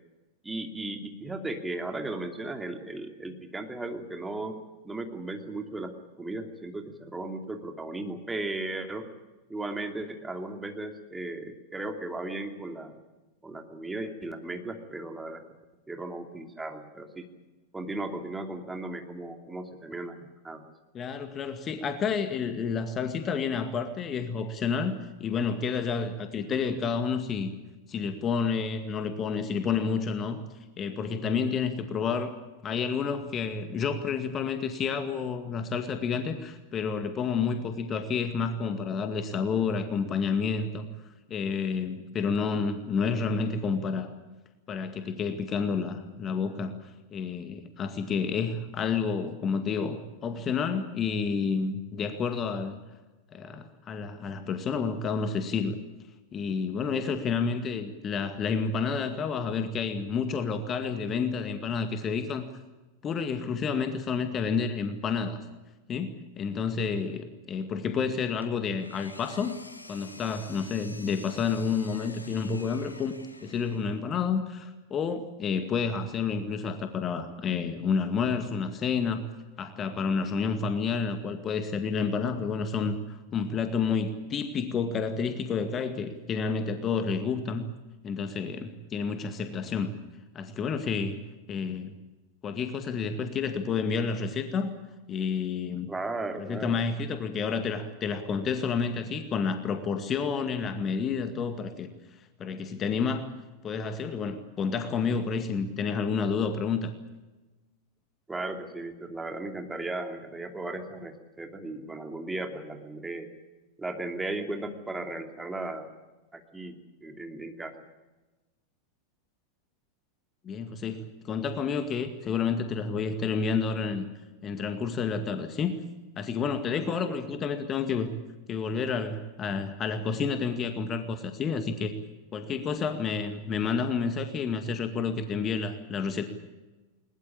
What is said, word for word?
Y, y, y fíjate que ahora que lo mencionas, el, el, el picante es algo que no, no me convence mucho de las comidas y siento que se roba mucho el protagonismo, pero igualmente algunas veces eh, creo que va bien con la, con la comida y, y las mezclas, pero la verdad es que prefiero no utilizarlo. Pero sí, continúa, continúa contándome cómo, cómo se terminan las empanadas. Claro, claro, sí. Acá el- la salsita viene aparte, es opcional y bueno, queda ya a criterio de cada uno si, si le pone, no le pone, si le pone mucho, ¿no? Eh, porque también tienes que probar, hay algunos que yo principalmente sí hago la salsa picante, pero le pongo muy poquito ají, es más como para darle sabor, acompañamiento, eh, pero no, no es realmente como para, para que te quede picando la, la boca. Eh, así que es algo, como te digo, opcional y de acuerdo al- a, a la- a las personas, bueno, cada uno se sirve. Y bueno, eso generalmente, la, la empanada de acá, vas a ver que hay muchos locales de venta de empanadas que se dedican pura y exclusivamente solamente a vender empanadas, ¿sí? Entonces, eh, porque puede ser algo de al paso, cuando estás, no sé, de pasada en algún momento tienes un poco de hambre, pum, te sirves una empanada, o eh, puedes hacerlo incluso hasta para eh, un almuerzo, una cena, hasta para una reunión familiar en la cual puedes servir la empanada, porque bueno, son un plato muy típico, característico de acá y que generalmente a todos les gustan, entonces tiene mucha aceptación. Así que bueno, sí. eh, Cualquier cosa, si después quieres, te puedo enviar la receta y Claro, receta claro. más escrita, porque ahora te las, te las conté solamente así, con las proporciones, las medidas, todo para que, para que si te animas, puedes hacerlo. Y bueno, contás conmigo por ahí si tenés alguna duda o pregunta. Claro que sí, Víctor. La verdad me encantaría, me encantaría probar esas recetas y bueno, algún día pues la tendré, la tendré ahí en cuenta para realizarla aquí en, en en casa. Bien, José, contá conmigo que seguramente te las voy a estar enviando ahora en, en transcurso de la tarde, ¿sí? Así que bueno, te dejo ahora porque justamente tengo que, que volver al- a, a la cocina, tengo que ir a comprar cosas, ¿sí? Así que cualquier cosa me, me mandas un mensaje y me haces recuerdo que te envíe la, la receta.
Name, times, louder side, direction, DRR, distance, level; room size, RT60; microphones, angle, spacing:
voice 1, 0.4-4.5 4.8-5.9 6.2-9.0 9.5-13.0 13.4-15.4 15.9-17.2 17.7-20.6 95.9-96.8 108.3-113.3 113.8-115.9 116.3-116.7 117.0-117.7 126.8-127.4, right 2 dB, 10° right, 5 dB, 2.8 m, -36 dB
voice 2, 20.9-27.5 27.9-30.4 30.8-32.3 32.6-40.9 41.3-44.1 44.7-52.8 53.3-55.8 56.3-62.5 63.0-65.4 65.9-69.5 69.9-79.2 79.6-87.7 88.0-90.0 90.3-91.2 91.5-91.9 92.4-94.8 95.1-95.9 96.4-101.9 102.4-103.3 103.6-106.9 120.4-124.1 124.4-125.8 126.2-128.1 128.5-131.9 132.3-136.3, left 5 dB, 25° left, 8 dB, 2.1 m, -30 dB
Engine, 68.4-74.1, left 2 dB, 80° left, 2.1 m, -49 dB
21.0 x 21.0 x 8.7 m, 1.1 s
figure-of-eight pair, 90°, 0 cm